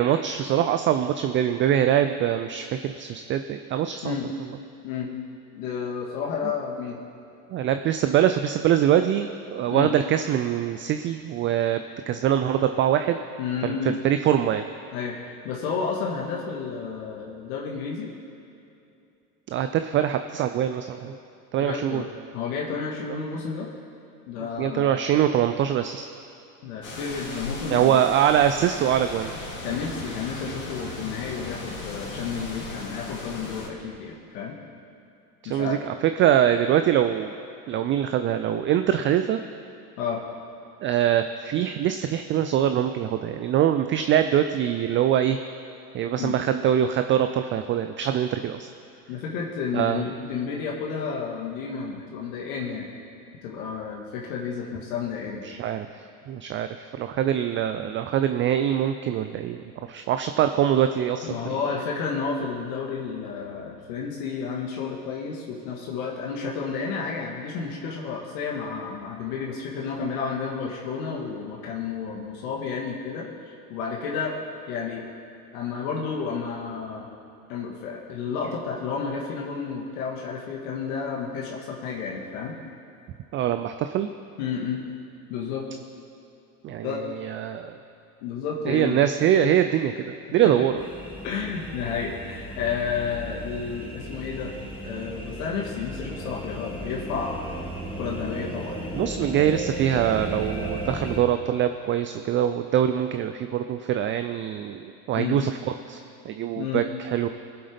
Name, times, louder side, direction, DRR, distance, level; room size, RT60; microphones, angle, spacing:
voice 1, 0.0-4.1 7.5-11.8 12.1-13.2 13.6-14.6 19.5-21.2 21.5-22.0 24.6-26.1 27.7-29.3 35.4-37.3 37.7-39.4 40.8-45.4 45.9-48.7 49.7-50.0 55.4-55.9 56.3-61.6 83.3-84.1 86.6-87.8 88.7-90.8 98.9-105.5 105.9-106.0 106.3-107.3, right 10 dB, 30° right, 8 dB, 0.4 m, -23 dB
voice 2, 5.5-7.0 9.7-9.9 13.4-14.0 14.9-18.1 21.6-22.1 22.3-23.7 24.3-24.9 26.6-28.0 29.6-34.6 35.4-35.8 40.0-40.2 46.2-46.4 49.1-52.9 53.4-55.5 61.2-74.3 74.7-75.0 75.5-77.1 77.5-82.6 84.4-84.8 85.3-85.7 86.8-87.0 88.2-89.0 90.4-90.5 91.2-94.5 94.8-97.5 98.0-98.9 105.2-105.4 106.5-106.8, left 6 dB, 65° left, -2 dB, 1.7 m, -31 dB
sound 1, 26.8-33.7, left 2 dB, 45° left, 2.9 m, -37 dB
sound 2, 90.8-101.2, right 1 dB, 10° left, 2.0 m, -35 dB
20.5 x 7.8 x 3.5 m, 2.7 s
hypercardioid pair, 90°, 45 cm